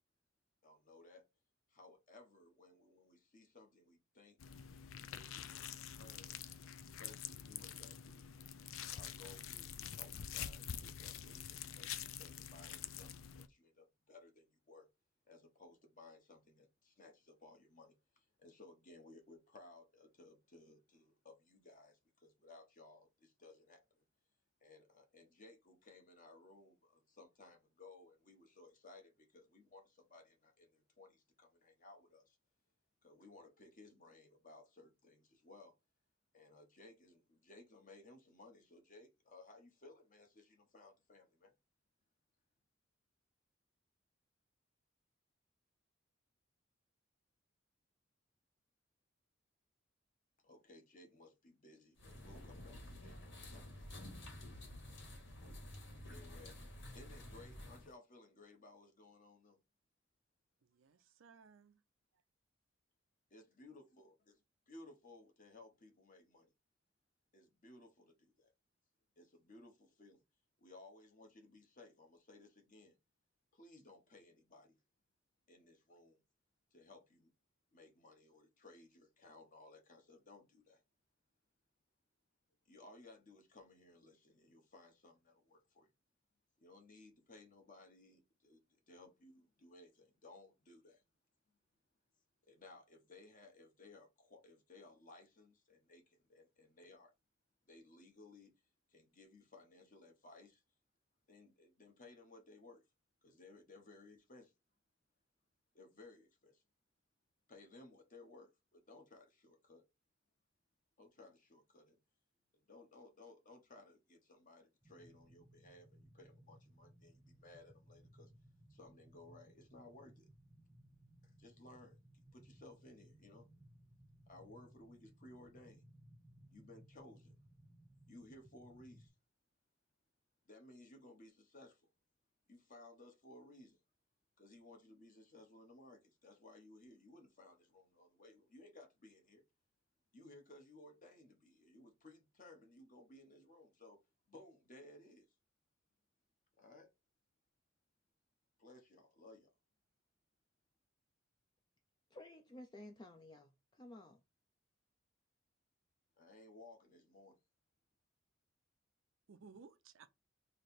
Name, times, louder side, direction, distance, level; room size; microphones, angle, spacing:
voice 1, 0.6-1.3 1.7-4.4 4.9-6.4 6.8-8.3 9.0-14.9 15.2-24.0 24.6-32.4 33.0-35.7 36.3-41.5 50.4-54.1 56.0-59.6 63.3-64.4 64.7-66.5 67.3-68.5 69.2-70.2 70.6-73.0 73.5-74.8 75.5-76.2 76.7-77.3 77.7-80.8 82.7-85.9 86.6-91.0 92.5-97.1 97.7-98.5 98.9-100.6 101.3-102.8 103.2-104.5 105.7-106.6 107.5-109.8 111.0-112.0 112.5-118.3 118.7-120.2 121.2-122.0 122.3-123.5 124.3-125.9 126.5-127.4 128.1-129.1 130.5-131.9 132.5-133.8 134.4-139.4 140.1-144.0 144.3-145.3 146.6-146.9 148.6-149.5 156.2-157.4, left 2 dB, 40° left, 1.1 m, -60 dB
sound 1, 4.4-13.5, left 9 dB, 85° left, 0.4 m, -47 dB
sound 2, 52.0-57.9, left 1 dB, 60° left, 1.5 m, -51 dB
voice 2, 60.6-61.8 62.1-62.2 159.3-160.2, right 5 dB, 80° right, 0.5 m, -60 dB
sound 3, 114.8-129.1, right 1 dB, 5° left, 1.1 m, -63 dB
voice 3, 152.1-154.2, left 1 dB, 20° left, 0.4 m, -54 dB
3.2 x 2.7 x 4.2 m
head